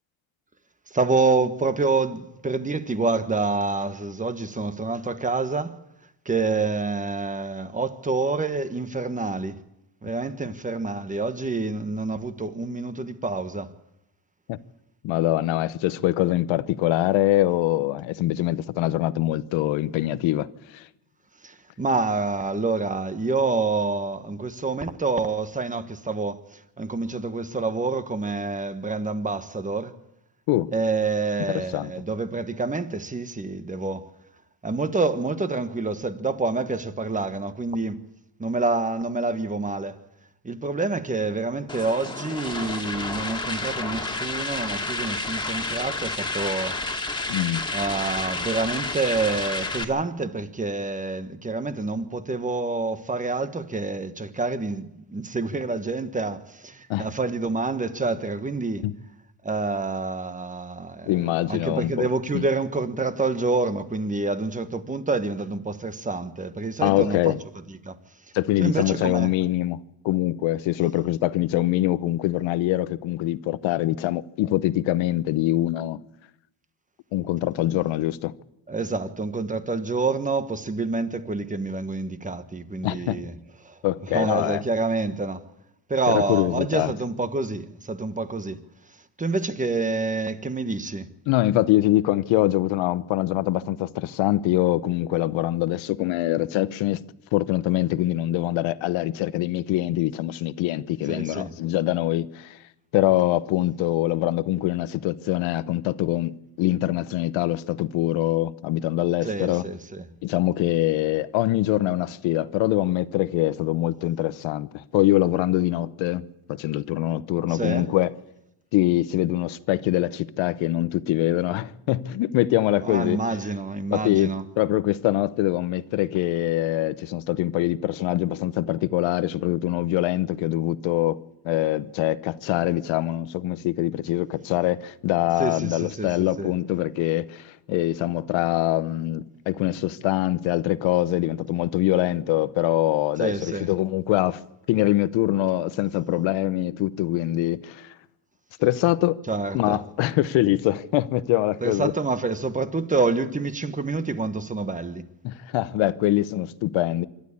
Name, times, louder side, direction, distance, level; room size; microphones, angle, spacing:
voice 1, 0.9-5.8 6.2-9.6 10.0-13.7 21.4-29.9 30.7-34.1 34.6-38.0 38.4-40.0 40.4-46.8 47.7-58.8 59.4-61.2 61.4-67.3 67.8-68.0 68.6-69.3 78.7-83.3 83.6-83.7 84.1-85.4 85.9-88.6 89.2-91.1 101.1-101.5 109.2-110.0 117.5-117.9 122.8-124.4 135.4-136.5 143.2-143.7 149.3-149.8 151.6-155.1, right 3 dB, 15° right, 1.4 m, -27 dB
voice 2, 15.0-20.5 20.7-20.9 30.5-30.7 31.5-31.9 47.3-47.6 56.9-57.1 58.8-58.9 61.1-62.1 62.3-62.4 66.8-67.4 68.3-69.8 70.0-76.0 77.1-78.3 82.8-83.2 83.8-84.6 86.1-86.9 91.3-97.0 97.3-102.6 102.9-109.6 110.2-118.1 118.7-123.4 123.9-124.3 124.6-131.2 131.4-144.4 144.7-147.9 148.6-149.2 149.5-151.9 155.2-157.1, left 15 dB, 80° left, 0.9 m, -23 dB
sound 1, 41.7-49.8, left 2 dB, 10° left, 2.3 m, -30 dB
26.0 x 12.5 x 8.4 m
cardioid pair, 100°, 45 cm